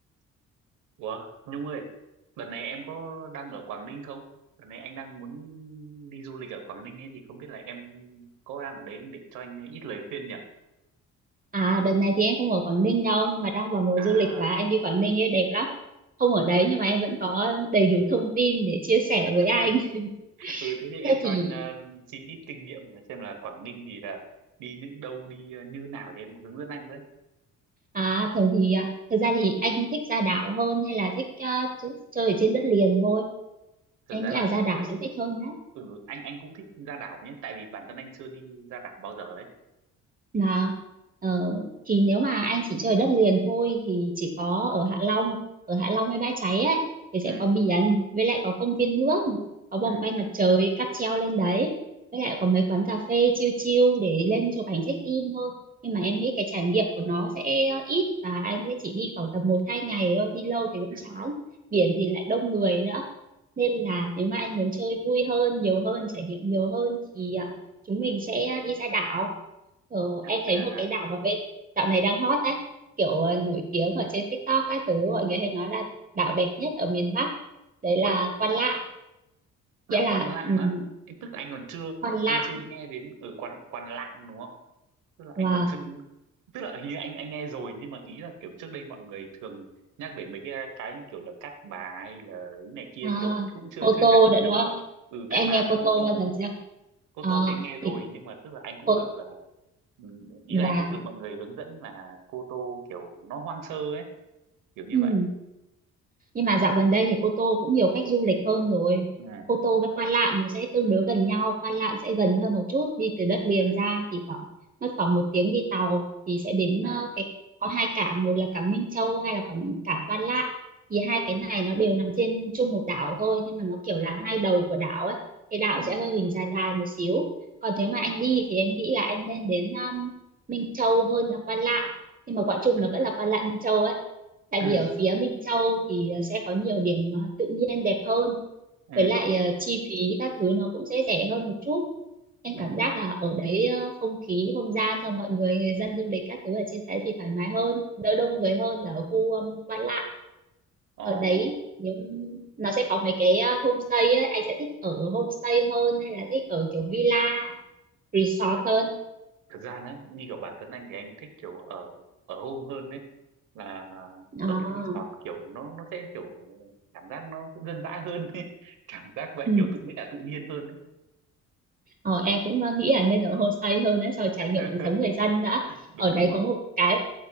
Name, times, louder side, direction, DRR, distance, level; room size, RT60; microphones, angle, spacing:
voice 1, 1.0-1.9 2.4-4.2 4.6-10.4 14.0-14.4 16.6-16.7 19.4-19.7 20.4-24.2 24.6-27.0 34.1-34.5 35.7-39.5 47.2-47.5 49.8-50.1 60.9-61.1 70.3-70.9 78.0-78.2 79.9-80.8 81.1-84.5 85.2-86.0 86.5-89.7 90.0-94.7 95.1-96.3 97.1-99.3 100.0-104.1 104.8-105.1 109.2-109.5 113.6-113.8 116.8-117.1 121.3-121.5 125.7-125.9 132.8-132.9 134.6-134.9 138.9-139.1 142.5-142.8 151.0-151.5 159.5-163.0 163.5-170.8 174.4-174.9 175.7-176.4, right 5 dB, 90° right, 6 dB, 1.2 m, -38 dB
voice 2, 11.5-15.7 16.2-20.1 20.4-20.7 21.0-21.5 27.9-33.3 34.1-35.5 40.3-40.7 41.2-45.4 45.7-46.8 47.1-49.4 49.7-51.7 52.1-55.5 55.8-61.3 61.7-63.0 63.6-67.5 67.9-69.3 69.9-71.4 71.8-72.6 73.0-75.9 76.1-77.3 77.8-78.8 79.9-80.8 82.0-82.4 85.4-85.7 93.0-93.5 93.8-94.7 95.3-96.5 97.2-97.5 97.8-97.9 98.9-99.0 100.5-101.0 104.9-105.3 106.3-109.1 109.5-114.4 114.8-117.2 117.6-120.5 120.9-125.2 125.5-127.2 127.6-130.1 130.5-131.9 132.3-133.9 134.5-138.4 139.0-141.8 142.4-150.0 151.0-151.5 151.8-154.6 154.8-157.5 158.1-158.9 164.3-165.0 169.5-169.7 172.0-175.6 176.0-177.0, right 3 dB, 30° right, 4 dB, 1.1 m, -25 dB
14.0 x 7.7 x 2.3 m, 0.93 s
cardioid pair, 90°, 30 cm